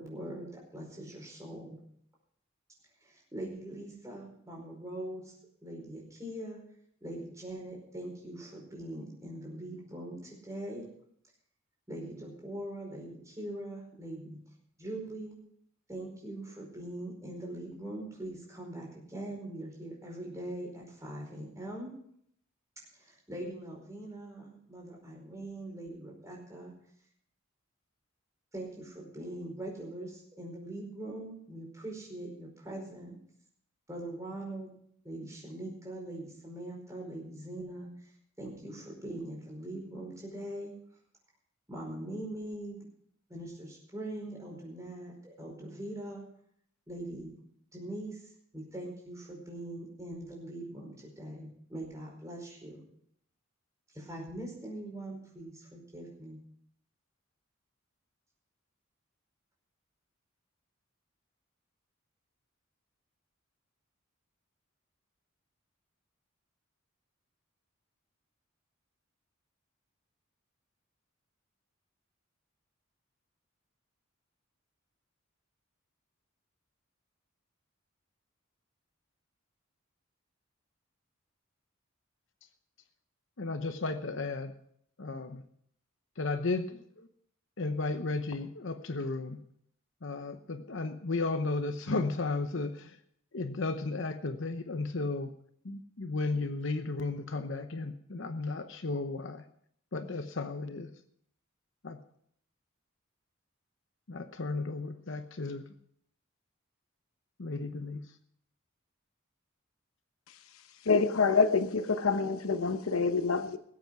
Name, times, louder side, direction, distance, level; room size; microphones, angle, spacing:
voice 1, 0.0-1.8 3.0-5.3 5.6-6.6 7.0-10.8 11.9-14.4 14.8-15.4 15.9-21.9 23.0-26.7 28.5-33.2 33.9-34.7 35.0-37.9 38.4-40.7 41.7-42.8 43.3-46.2 46.9-47.3 47.7-48.2 48.5-52.8 53.9-56.4, right 1 dB, 15° right, 4.9 m, -42 dB
voice 2, 83.4-84.5 85.0-85.4 86.2-87.1 87.6-89.4 90.0-93.0 93.3-95.3 95.6-99.4 99.9-100.9 101.8-102.0 104.1-105.7 107.4-108.1, left 3 dB, 60° left, 0.9 m, -34 dB
voice 3, 110.8-113.6, left 4 dB, 85° left, 0.9 m, -26 dB
19.0 x 8.2 x 5.9 m
head